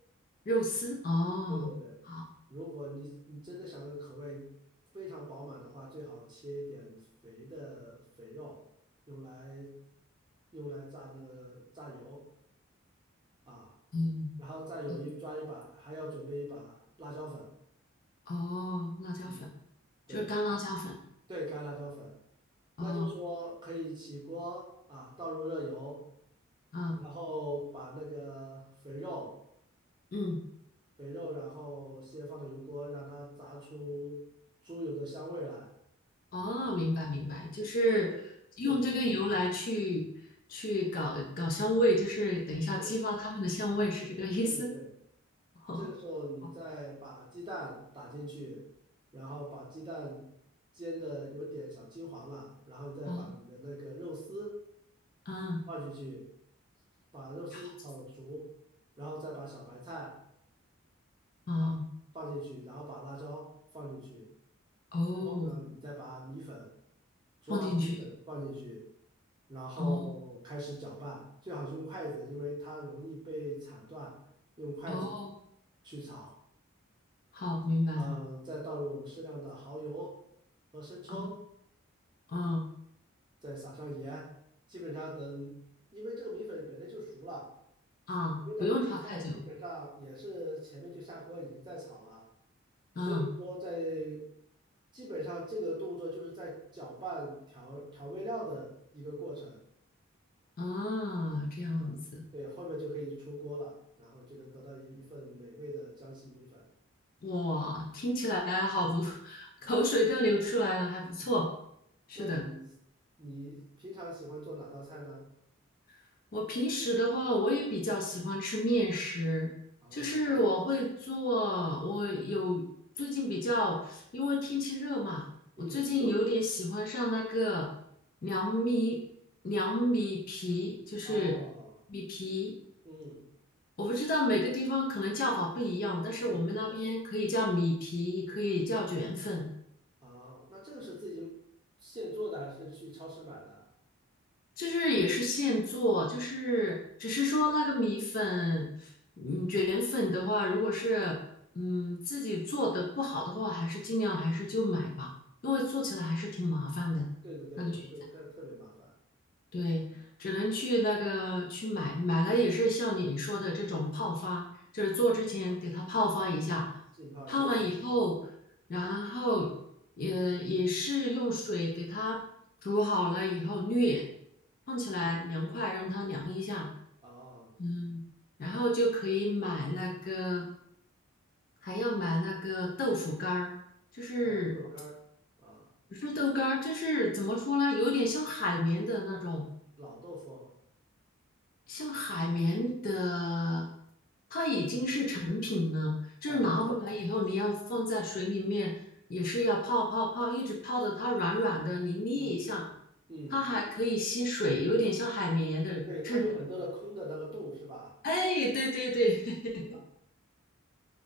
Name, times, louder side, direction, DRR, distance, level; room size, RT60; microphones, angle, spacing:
voice 1, 0.5-1.7 2.1-2.2 13.9-14.3 18.3-19.4 20.1-21.0 22.8-23.1 26.7-27.0 30.1-30.4 36.3-38.1 38.6-40.0 40.5-44.7 45.6-45.9 53.1-53.3 55.3-55.6 57.5-57.6 61.5-61.8 64.9-65.6 67.5-68.0 69.8-70.1 74.9-75.3 77.3-78.1 81.1-81.3 82.3-82.6 88.1-89.3 93.0-93.3 100.6-102.3 107.2-111.5 112.1-112.4 116.3-119.5 119.9-122.7 123.0-125.3 125.6-127.7 128.2-129.0 129.4-131.4 131.9-132.6 133.8-139.5 144.6-148.9 149.2-151.2 151.6-155.1 155.4-157.1 157.6-157.8 159.5-159.9 160.2-164.5 164.7-166.7 167.3-168.3 168.7-169.5 170.0-172.2 172.6-174.1 174.7-176.7 177.6-178.0 178.4-180.5 181.6-183.5 183.9-184.6 185.9-189.5 191.7-193.7 194.3-195.9 196.2-198.7 199.1-202.7 203.3-206.2 208.0-209.8, left 1 dB, 40° left, 0 dB, 0.3 m, -31 dB
voice 2, 1.5-2.0 2.5-4.5 4.9-8.6 9.1-9.8 10.5-12.3 13.5-13.7 14.4-17.5 19.3-19.5 20.1-20.3 21.3-22.1 22.8-26.0 26.9-29.3 31.0-34.2 34.6-35.7 37.5-37.7 38.0-38.2 38.6-38.8 39.3-39.4 42.8-43.0 44.4-44.9 45.8-48.6 49.1-50.3 50.7-54.6 55.7-56.3 57.1-58.5 59.0-60.2 61.6-61.7 62.1-63.5 63.7-64.3 65.1-66.7 67.4-68.8 69.5-74.2 74.6-75.1 75.8-76.3 78.0-80.2 80.7-81.3 82.4-82.5 83.4-84.3 84.7-85.6 85.9-87.5 88.5-92.2 93.0-94.3 94.9-99.6 101.8-102.0 102.3-106.6 109.6-109.7 112.1-112.6 113.2-115.2 119.8-120.2 125.6-125.8 131.1-131.7 132.8-133.2 136.3-136.5 140.0-141.4 141.8-143.7 157.2-158.9 167.0-167.5 167.8-167.9 175.0-175.2 177.0-177.5 184.2-185.0 185.4-185.7 189.8-190.5 194.7-194.8 196.3-196.6 202.1-202.4 203.1-203.4 205.9-207.9 209.6-209.8, equal, 20° right, -4 dB, 0.6 m, -42 dB
3.2 x 2.0 x 2.4 m, 0.72 s
head